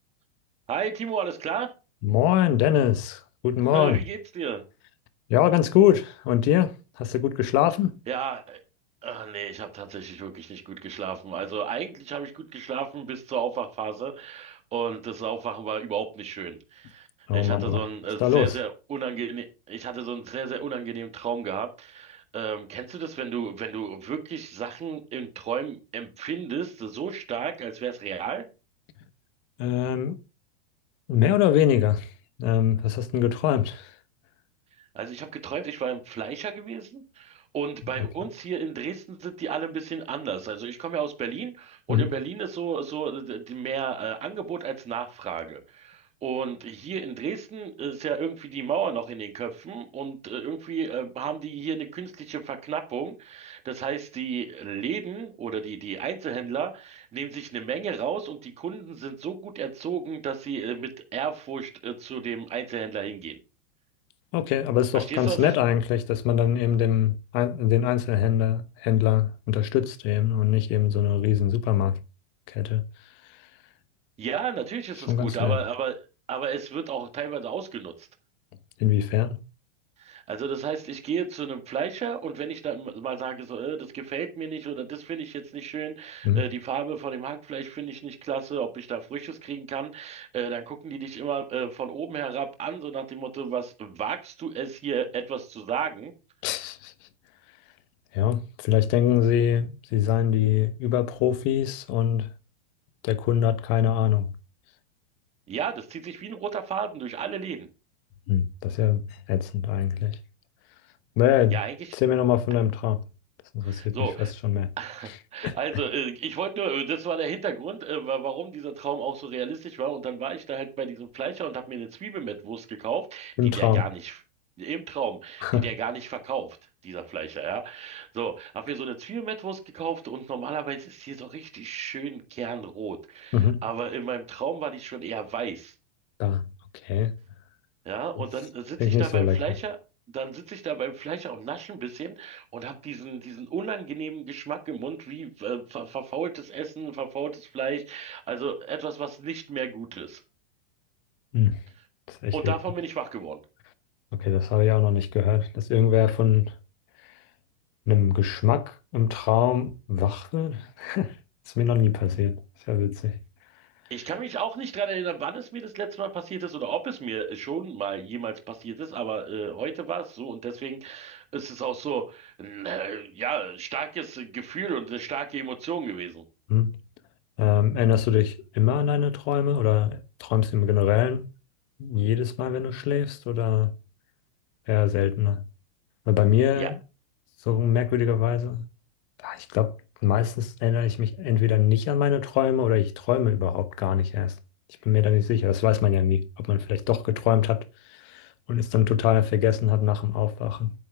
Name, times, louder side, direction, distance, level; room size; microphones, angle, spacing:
voice 1, 0.7-1.7 3.7-4.6 8.1-8.6 9.0-17.1 17.3-28.4 34.8-63.4 64.9-65.5 74.2-76.0 76.3-78.1 80.0-96.1 105.5-107.7 111.5-111.7 113.6-114.3 114.8-124.2 124.6-126.6 126.8-135.7 137.9-139.8 140.1-150.2 152.3-153.4 163.9-176.2 186.6-186.7, right 7 dB, 20° right, 1.7 m, -33 dB
voice 2, 2.0-4.0 5.3-8.0 17.3-17.8 18.2-18.6 29.6-30.2 31.1-32.1 32.4-33.9 41.9-42.1 64.3-72.0 72.5-72.8 75.1-75.6 78.8-79.4 86.2-86.4 96.4-96.9 98.1-102.3 103.0-104.3 108.3-110.2 111.2-111.6 111.9-113.0 113.5-114.7 115.4-115.6 123.4-123.8 125.4-125.7 133.3-133.6 136.2-136.4 136.8-137.2 138.2-138.3 138.8-139.4 151.3-151.6 152.1-152.5 154.1-156.5 157.9-161.2 161.5-162.4 162.7-163.2 176.5-176.8 177.4-181.3 181.8-183.7 184.7-185.4 186.1-186.8 187.5-188.6 189.2-189.7 190.0-194.3 194.8-200.7, left 11 dB, 35° left, 1.1 m, -23 dB
9.9 x 8.8 x 3.5 m
supercardioid pair, 150°, 31 cm